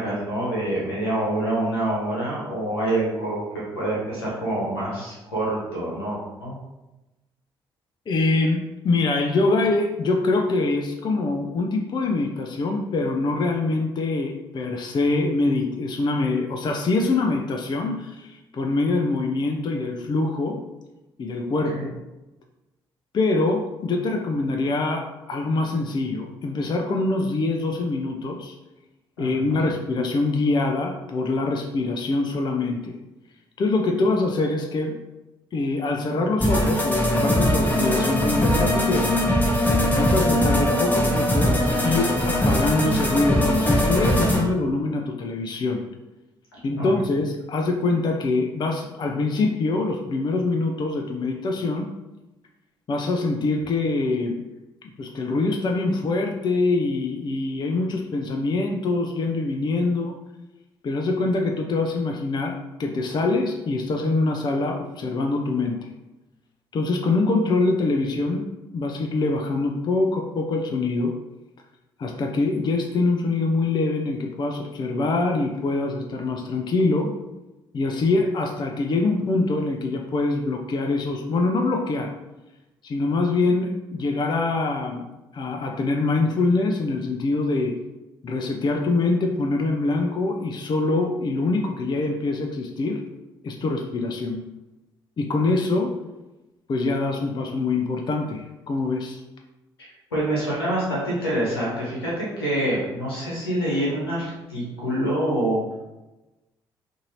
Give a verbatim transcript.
¿no? De media hora, una hora, o hay algo que pueda empezar como más corto, ¿no? Eh, mira, el yoga, eh, yo creo que es como un tipo de meditación, pero no realmente per se medi- es una, me- o sea, sí es una meditación por medio del movimiento y del flujo y del cuerpo, Ok, pero yo te recomendaría algo más sencillo, empezar con unos diez, doce minutos, eh, una ajá, respiración guiada por la respiración solamente. Entonces lo que tú vas a hacer es que eh, al cerrar los ojos o enfocarte en tu respiración por un ratito, tratas de estar de poco a poco ir apagando ese ruido, como si estuvieras bajando el volumen a tu televisión. ok, Entonces, haz de cuenta que vas al principio, los primeros minutos de tu meditación, vas a sentir que, pues, que el ruido está bien fuerte y, y hay muchos pensamientos yendo y viniendo, pero haz de cuenta que tú te vas a imaginar que te sales y estás en una sala observando tu mente. Entonces, con un control de televisión vas a irle bajando poco a poco el sonido hasta que ya esté en un sonido muy leve en el que puedas observar y puedas estar más tranquilo. Y así hasta que llegue un punto en el que ya puedes bloquear esos, bueno, no bloquear, sino más bien llegar a, a, a tener mindfulness en el sentido de resetear tu mente, ponerla en blanco y solo, y lo único que ya empieza a existir es tu respiración. Y con eso, pues ya das un paso muy importante. ¿Cómo ves? pues me suena bastante interesante. Fíjate que no sé si leí en un artículo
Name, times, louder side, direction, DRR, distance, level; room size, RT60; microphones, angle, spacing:
voice 1, 0.0-6.5 21.7-21.8 29.2-29.3 29.6-29.7 46.8-47.0 99.8-105.7, right 1 dB, 90° left, -6 dB, 0.9 m, -26 dB
voice 2, 8.1-20.6 21.2-21.9 23.1-28.5 29.2-33.0 33.6-35.0 35.5-39.1 40.0-45.8 46.6-51.9 52.9-54.4 55.0-60.2 60.8-65.8 66.7-68.4 68.7-71.1 72.0-77.1 77.7-82.1 82.8-85.0 85.3-87.8 88.2-93.0 93.4-94.4 95.2-95.9 96.7-99.2, left 3 dB, 35° left, 3 dB, 0.4 m, -24 dB
sound 1, 36.4-44.4, left 1 dB, 15° left, 0.9 m, -21 dB
2.7 x 2.6 x 2.9 m, 1.0 s
figure-of-eight pair, 45°, 12 cm